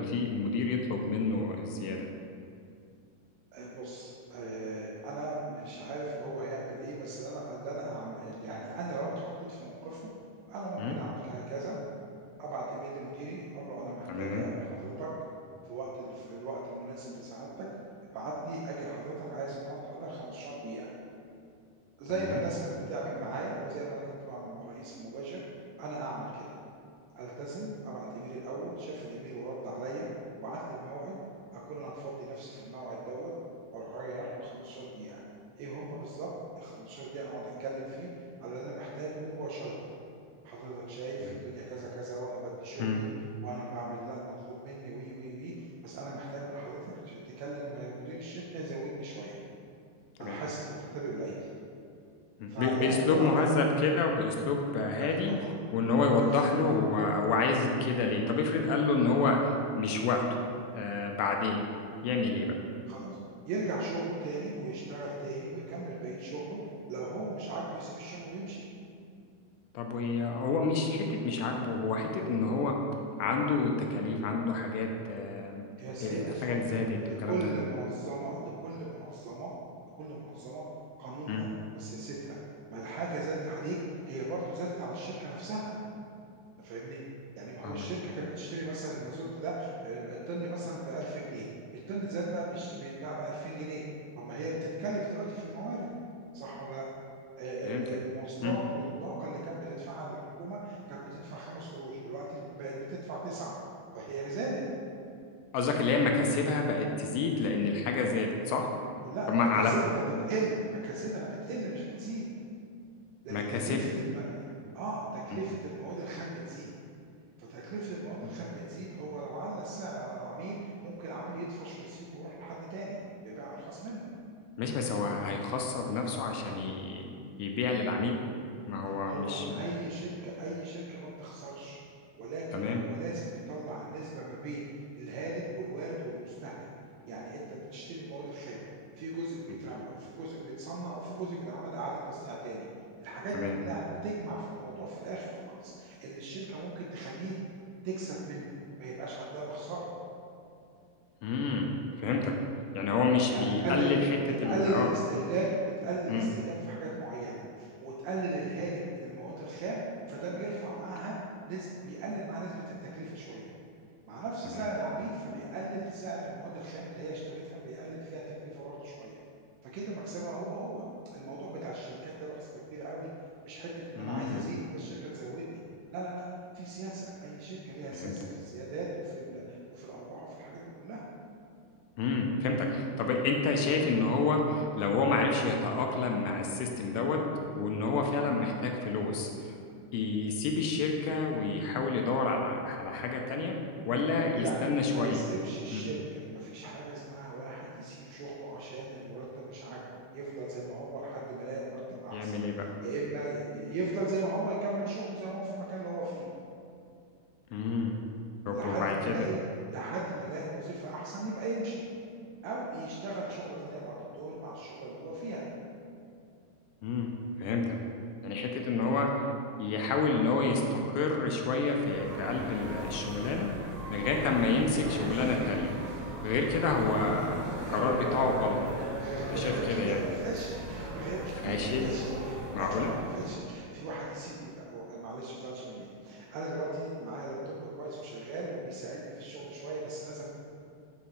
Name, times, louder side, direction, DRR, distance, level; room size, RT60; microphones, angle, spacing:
voice 1, 0.0-2.1 10.8-11.0 14.1-14.4 22.3-22.4 41.2-41.4 42.8-43.0 50.2-50.4 52.4-55.3 55.7-60.2 60.7-61.7 62.0-62.6 69.7-72.7 73.2-75.6 76.0-77.5 81.3-81.4 87.6-87.9 97.6-97.8 98.4-98.6 105.5-108.7 109.3-109.7 113.3-113.8 115.3-115.4 118.2-118.3 124.6-127.0 127.4-128.2 128.7-129.6 132.5-132.8 143.3-143.6 151.2-151.7 152.0-152.3 152.7-154.0 154.4-154.9 156.1-156.3 164.5-164.6 174.0-174.5 177.9-178.1 182.0-187.2 187.5-189.6 189.9-193.6 193.9-195.2 195.7-195.8 202.1-202.7 207.5-207.9 208.5-209.2 216.8-217.1 217.4-217.8 218.2-219.1 219.6-223.5 223.9-225.7 226.2-227.4 227.7-228.6 229.3-230.0 231.4-231.9 232.5-232.9, left 4 dB, 85° left, 2 dB, 2.8 m, -29 dB
voice 2, 3.5-10.1 10.5-11.8 12.4-15.1 15.6-17.7 18.1-20.9 22.0-25.4 25.8-26.6 27.2-30.1 30.4-31.2 31.5-33.3 33.7-35.2 35.6-36.3 36.6-39.9 40.4-43.1 43.4-49.4 50.2-51.5 52.5-53.5 55.4-55.5 56.3-56.5 62.8-63.2 63.5-66.6 66.9-68.6 75.8-79.5 79.9-80.6 81.0-82.4 82.7-85.7 86.6-87.0 87.4-91.5 91.9-93.8 94.2-95.9 96.3-96.9 97.4-103.5 103.9-104.6 109.0-112.3 113.2-114.5 114.7-116.7 117.4-123.0 123.3-124.1 129.0-131.8 132.2-134.6 134.9-136.7 137.1-138.6 139.0-142.6 143.0-147.3 147.8-148.5 148.8-149.9 153.3-153.9 154.4-159.8 160.1-161.2 161.5-163.5 164.1-169.2 169.6-170.8 171.1-173.1 173.5-175.6 175.9-176.3 176.5-181.0 194.4-194.5 194.9-206.3 208.5-209.4 209.7-211.8 212.4-215.5 227.0-227.3 229.0-240.2, right 2 dB, 85° right, -5 dB, 3.0 m, -37 dB
sound 1, 221.7-233.3, right 1 dB, 70° right, 2.9 m, -38 dB
8.4 x 7.0 x 3.1 m, 2.4 s
omnidirectional pair, 5.0 m